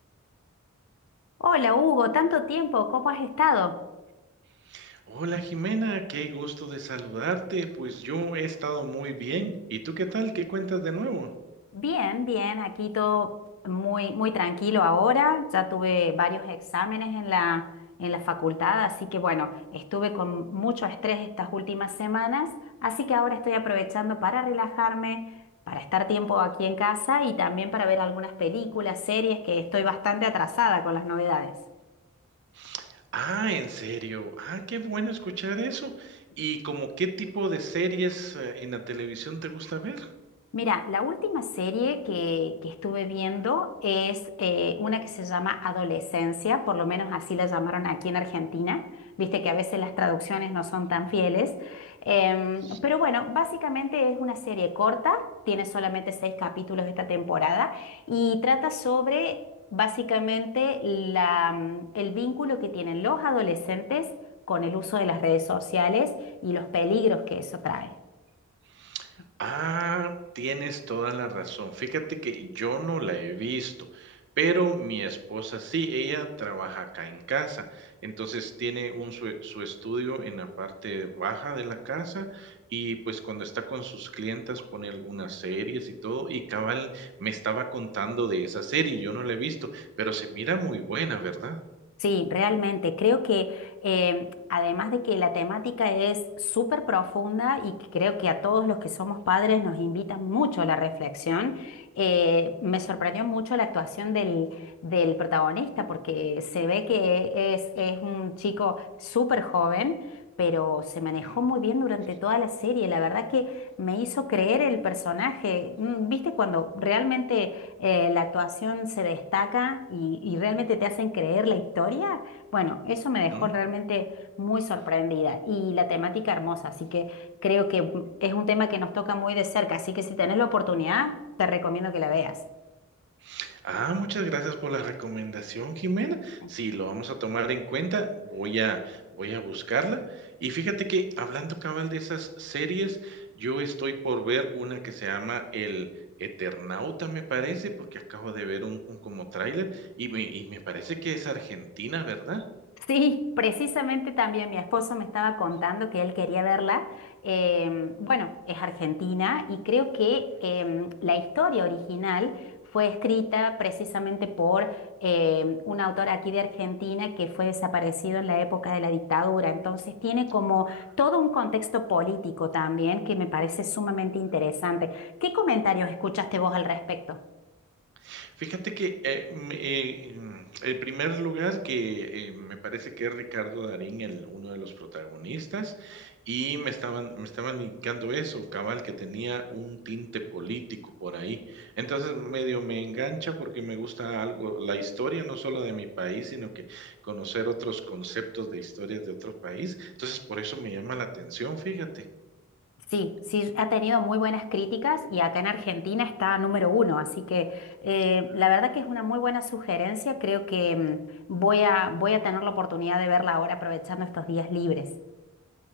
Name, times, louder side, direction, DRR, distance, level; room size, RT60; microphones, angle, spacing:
voice 1, 1.4-3.8 11.7-13.3 13.6-17.7 18.0-22.5 22.8-25.2 25.7-31.5 40.5-48.9 49.2-59.4 59.7-64.1 64.5-66.1 66.4-67.9 92.0-104.6 104.8-110.0 110.4-124.1 124.4-132.4 152.9-162.4 162.7-177.2 202.9-211.0 211.3-214.9, left 6 dB, 70° left, 12 dB, 0.4 m, -26 dB
voice 2, 4.7-11.3 32.5-40.1 51.0-51.1 68.7-69.1 69.4-91.6 111.2-111.4 123.3-123.5 133.2-145.9 146.2-152.4 178.0-202.0, right 4 dB, 55° right, 8 dB, 0.5 m, -32 dB
7.4 x 4.8 x 2.8 m, 1.1 s
head